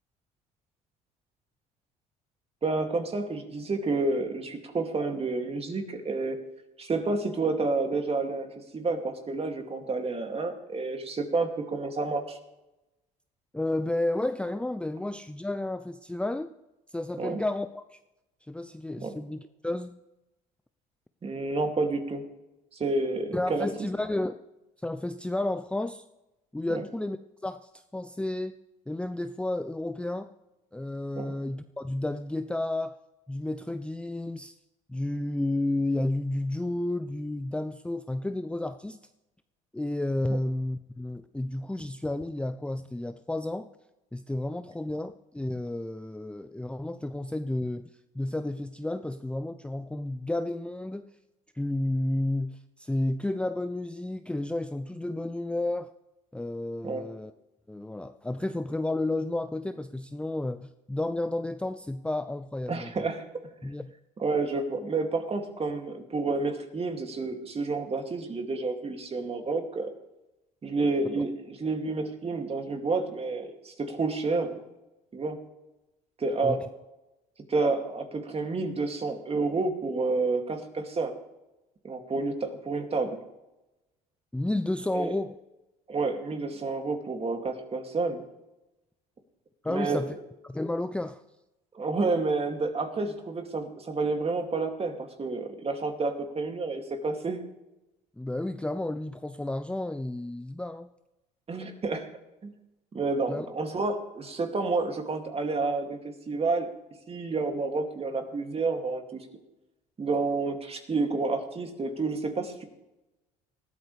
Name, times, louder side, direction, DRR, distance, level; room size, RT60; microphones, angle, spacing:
voice 1, 2.6-6.4 6.8-12.4 17.2-17.4 19.0-19.1 21.2-22.3 22.7-23.7 26.7-26.8 31.2-31.3 56.8-57.1 62.7-63.2 63.6-63.7 64.2-69.9 70.6-74.6 75.1-75.4 76.2-76.6 77.5-81.1 81.8-83.2 84.9-85.1 85.9-88.2 89.6-90.1 91.7-97.4 101.5-102.1 102.4-102.5 102.9-106.7 107.1-109.2 110.0-112.6, right 3 dB, 35° right, 4 dB, 2.5 m, -29 dB
voice 2, 13.5-16.6 16.9-18.0 18.5-20.0 23.3-24.4 24.8-26.0 26.5-27.2 27.4-28.6 28.9-30.3 30.7-33.0 33.3-34.5 34.9-39.0 39.7-43.7 44.1-51.1 51.5-55.9 56.3-57.3 57.7-62.9 63.6-63.9 76.4-76.6 84.3-85.3 89.6-90.2 90.4-91.2 98.2-100.9 103.3-103.5, left 1 dB, 5° left, 10 dB, 0.6 m, -31 dB
19.5 x 13.5 x 3.4 m, 0.97 s
hypercardioid pair, 65°, 18 cm